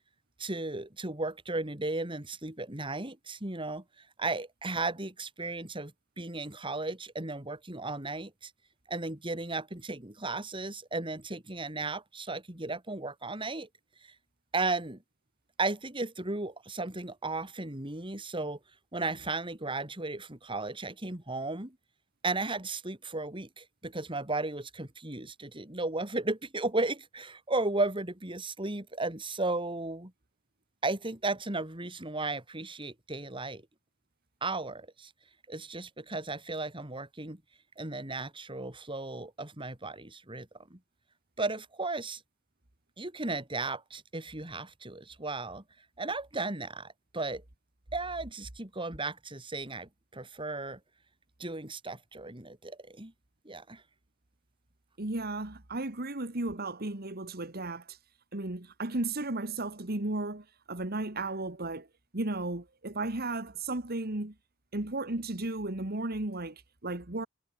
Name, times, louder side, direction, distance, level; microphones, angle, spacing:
voice 1, 0.4-8.5 8.9-13.7 14.0-14.1 14.5-15.0 15.6-18.6 18.9-21.8 22.2-30.1 30.8-33.6 34.4-35.1 35.5-37.4 37.8-40.8 41.4-42.2 43.0-45.6 46.0-47.4 47.9-50.8 51.4-53.1 53.4-53.8, right 2 dB, 25° right, 3.2 m, -35 dB
voice 2, 55.0-58.0 58.3-61.9 62.1-64.3 64.7-67.3, right 2 dB, 50° right, 2.1 m, -34 dB
head